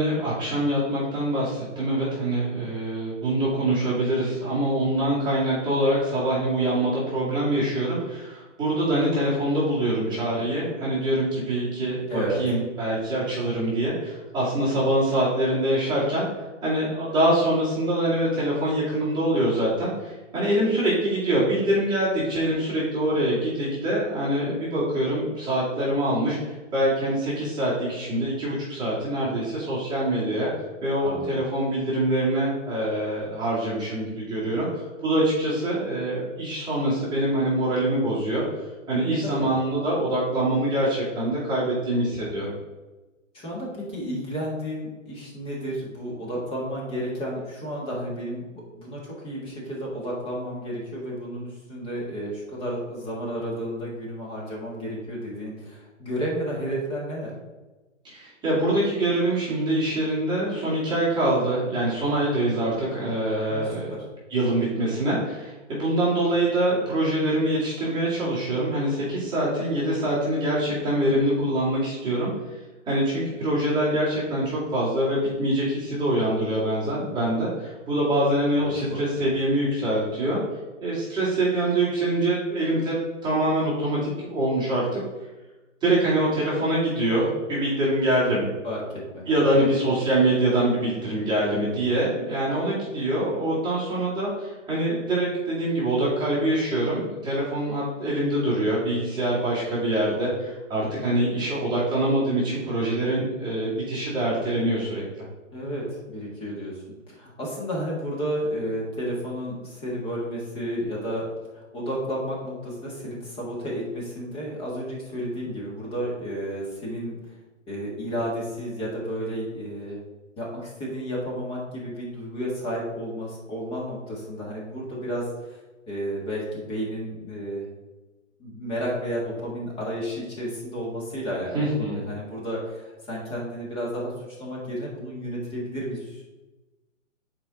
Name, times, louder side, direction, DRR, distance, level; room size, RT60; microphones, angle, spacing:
voice 1, 0.0-16.3 16.6-30.5 30.8-34.7 35.0-38.4 38.9-42.5 58.0-63.9 64.3-72.3 72.9-80.4 80.8-85.0 85.8-88.5 89.3-105.3 131.5-132.0, right 1 dB, 10° right, -9 dB, 2.3 m, -24 dB
voice 2, 12.1-12.4 31.0-31.4 39.2-39.5 43.3-57.3 63.5-64.0 78.6-79.4 88.6-89.4 105.5-111.3 111.5-117.2 117.7-120.0 120.4-127.6 128.4-136.2, equal, 15° left, -4 dB, 1.6 m, -32 dB
7.6 x 4.6 x 3.8 m, 1.1 s
hypercardioid pair, 145°, 39 cm